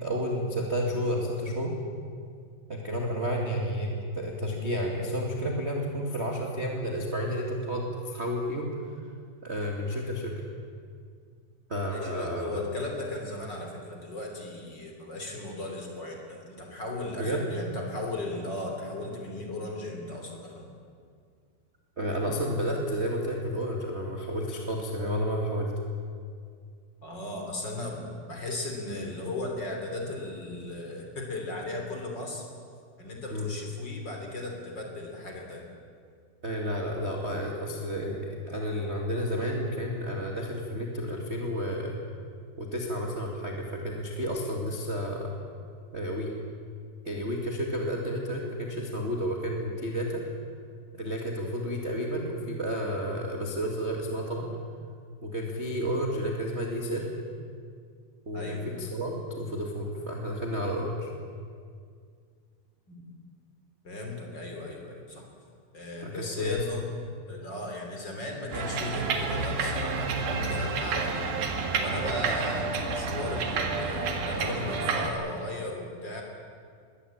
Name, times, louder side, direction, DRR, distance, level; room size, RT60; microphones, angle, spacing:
voice 1, 0.0-1.8 2.7-8.8 9.4-10.4 11.7-12.6 17.2-17.4 22.0-25.7 33.3-33.5 36.4-41.9 42.6-45.3 45.9-46.3 47.0-50.2 50.9-54.5 55.2-57.1 58.3-61.1 66.0-66.6, equal, 25° right, 0 dB, 1.7 m, -31 dB
voice 2, 11.9-20.7 27.0-32.5 33.0-35.7 58.3-58.6 62.9-63.1 63.8-65.3 65.7-66.9 67.3-71.4 71.8-76.2, left 2 dB, 30° left, 1 dB, 3.4 m, -36 dB
sound 1, 68.5-75.1, right 4 dB, 75° right, 3.8 m, -29 dB
21.5 x 18.5 x 8.6 m, 2.2 s
omnidirectional pair, 4.3 m